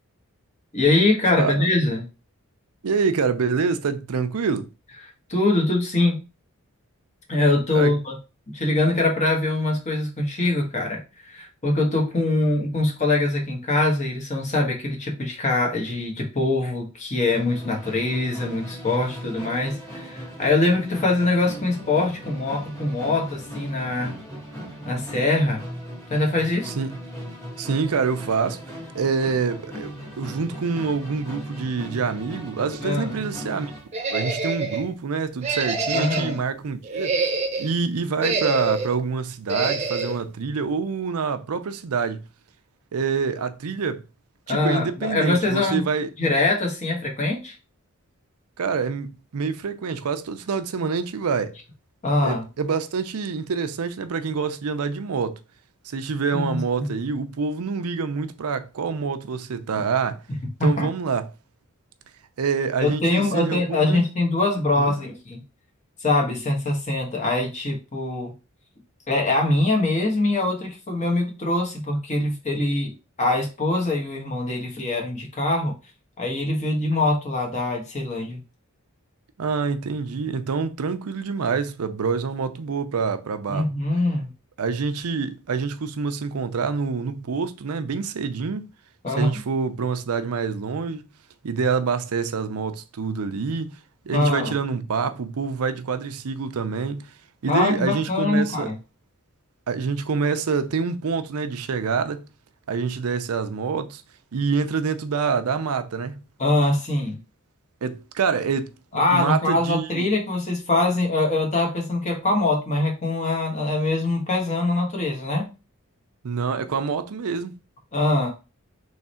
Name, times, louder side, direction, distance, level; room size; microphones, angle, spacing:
voice 1, 0.7-2.0 5.3-6.2 7.3-8.2 8.5-24.1 24.8-25.6 26.1-26.7 32.8-33.1 35.9-36.4 44.5-45.9 46.2-47.5 52.0-52.4 56.3-56.9 60.6-60.9 62.8-65.4 66.0-68.3 69.1-72.9 73.2-75.7 76.2-78.4 83.5-84.3 89.0-89.3 94.1-94.5 97.5-98.7 106.4-107.2 108.9-115.5 117.9-118.3, left 2 dB, 30° left, 1.3 m, -23 dB
voice 2, 1.3-1.7 2.8-4.7 7.7-7.9 26.7-27.0 27.6-28.6 28.9-33.7 34.1-42.2 42.9-44.0 44.5-46.1 48.6-51.5 52.2-55.4 55.8-60.2 60.6-61.3 62.4-64.0 64.8-65.0 79.4-83.7 84.6-88.7 89.2-91.1 91.4-93.8 94.1-97.1 97.4-98.7 99.7-102.2 102.7-104.0 104.3-106.2 107.8-110.1 116.2-117.5, right 5 dB, 75° right, 0.5 m, -26 dB
Musical instrument, 17.3-33.9, equal, 15° left, 1.2 m, -38 dB
sound 1, 33.9-34.9 35.4-36.4 36.8-37.7 38.2-39.0 39.5-40.2, right 3 dB, 30° right, 0.8 m, -26 dB
3.6 x 3.2 x 4.3 m
head